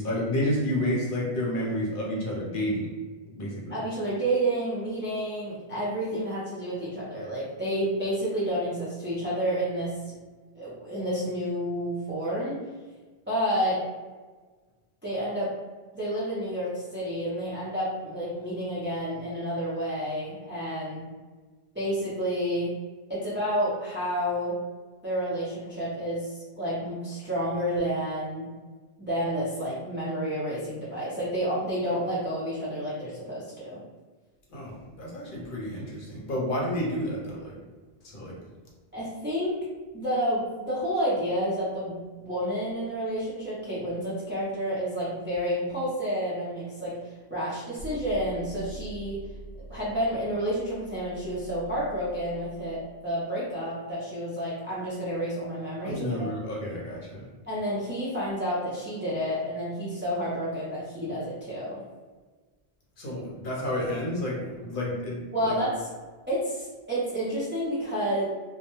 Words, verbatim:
Like, they just erase, like, their memories of each other dating, basically. Of each other dating, meeting, everything that had to do with each other. Like, they basically don't exist to each other in this in this new form, but they end up they live in New York City and they end up like meeting again in another way. And basically it's about how their relationship is like stronger than than this like memory erasing device. Like they all they don't let go of each other like they're supposed to. Oh, that's actually pretty interesting. But why do they do that though? Like, so like, I think the the whole idea is that the woman in the relationship, Kate Winslet's character, is like very impulsive and makes like rash decisions. So she had been in a relationship with him and she was so heartbroken with it, the breakup, that she was like, I'm just gonna erase all my memories. Okay, I gotcha. And then he finds out that she did it, and then he's so heartbroken that he does it too. So that's how it ends? Like, like it. Well, like... that's it's it's interesting because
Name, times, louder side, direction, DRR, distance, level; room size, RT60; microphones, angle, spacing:
voice 1, 0.0-2.9 3.3-3.7 34.5-37.6 38.0-38.4 55.8-57.3 63.0-65.6, left 1 dB, 60° left, -3 dB, 0.8 m, -30 dB
voice 2, 3.7-10.1 10.6-12.6 13.3-13.9 15.0-15.5 15.9-21.1 21.7-22.7 23.1-24.6 25.0-28.5 29.0-33.8 38.9-39.5 39.9-49.3 49.7-56.3 57.5-61.8 65.3-65.7 66.3-68.3, equal, 15° right, -10 dB, 0.5 m, -30 dB
sound 1, 47.8-52.9, right 2 dB, 45° right, 1.1 m, -44 dB
2.2 x 2.1 x 2.9 m, 1.3 s
omnidirectional pair, 1.0 m